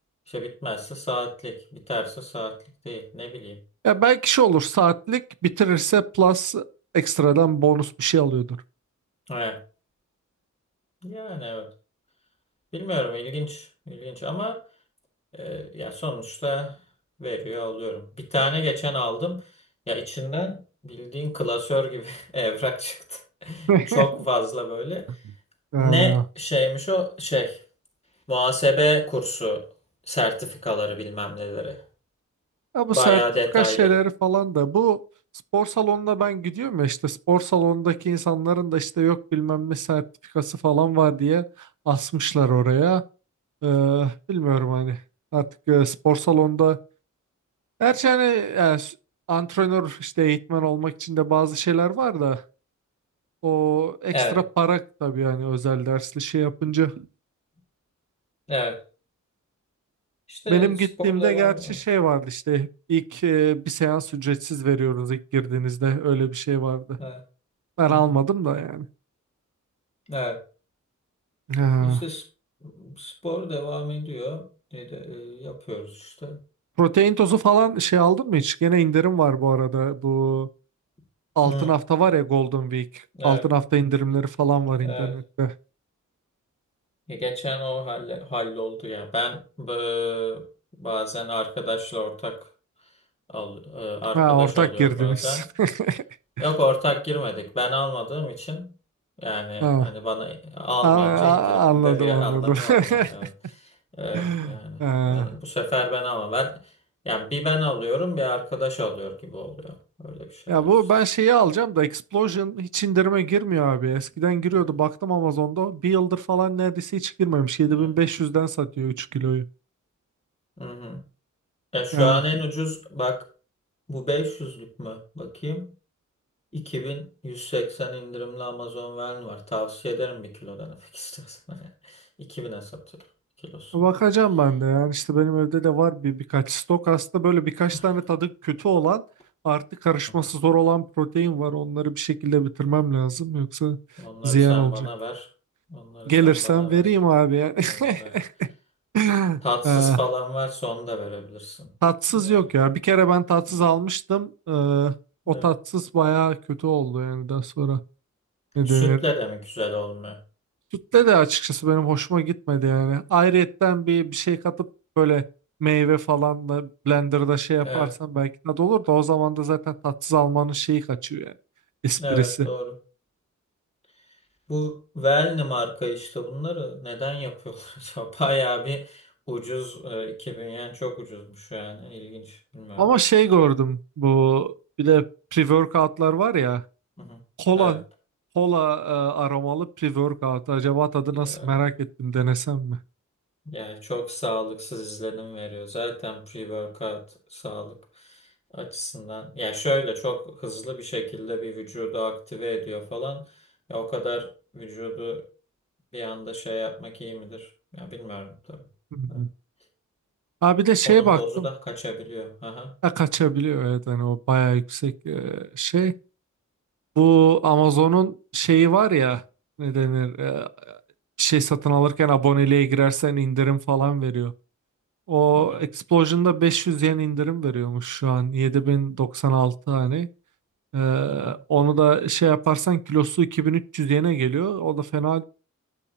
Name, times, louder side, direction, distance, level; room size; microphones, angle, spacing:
voice 1, 0.3-2.5 2.8-3.6 9.3-9.6 11.0-11.7 12.7-14.6 15.3-16.8 17.2-19.5 19.9-25.2 25.8-27.6 28.3-29.6 30.1-31.8 32.9-33.9 54.1-54.4 58.5-58.8 60.3-61.7 67.0-67.2 67.9-68.2 70.1-70.4 71.8-72.2 72.6-74.5 74.7-76.4 81.5-81.7 83.2-83.4 84.8-85.1 87.1-90.5 90.8-92.3 93.3-95.5 96.4-98.7 99.2-103.3 103.5-103.7 104.0-106.6 107.0-110.6 114.5-114.7 117.8-117.9 120.6-121.0 121.7-123.2 123.9-125.7 126.5-133.0 133.4-133.8 135.1-135.2 137.7-137.8 144.0-145.3 145.7-146.8 147.7-148.1 149.4-151.7 152.2-152.3 153.6-153.7 155.3-155.5 158.7-160.2 167.6-167.9 172.0-172.7 174.5-182.9 187.0-187.2 187.6-187.8 191.1-191.6 193.5-197.0 197.3-198.2 198.5-203.3 203.7-204.3 204.5-205.2 205.9-208.6 209.1-209.2 210.9-212.7 225.3-225.6 231.1-231.4, left 1 dB, 20° left, 2.0 m, -29 dB
voice 2, 3.8-6.6 6.9-8.6 23.7-24.0 25.7-26.2 32.7-33.2 33.5-35.0 35.5-40.0 40.3-43.0 43.6-45.0 45.3-46.8 47.8-48.9 49.3-52.4 53.4-54.1 54.6-57.1 60.5-67.0 67.8-68.9 71.5-72.0 76.8-80.5 81.4-85.5 94.1-96.0 96.4-96.5 99.6-99.9 100.8-103.3 104.1-104.5 104.8-105.4 110.5-119.4 121.9-122.2 133.7-139.0 139.4-143.8 144.2-144.9 146.1-148.3 148.9-149.4 149.6-150.0 151.8-154.9 155.3-157.8 158.6-159.0 160.9-164.5 165.0-165.2 165.6-171.3 171.8-172.5 182.8-185.0 185.3-186.6 187.4-187.8 188.4-192.8 208.9-209.3 210.4-211.5 212.8-215.9 217.0-219.2 219.6-220.8 221.2-224.3 225.1-230.1 230.7-235.2, right 8 dB, 75° right, 0.5 m, -21 dB
12.0 x 5.7 x 2.8 m
wide cardioid pair, 60°, 31 cm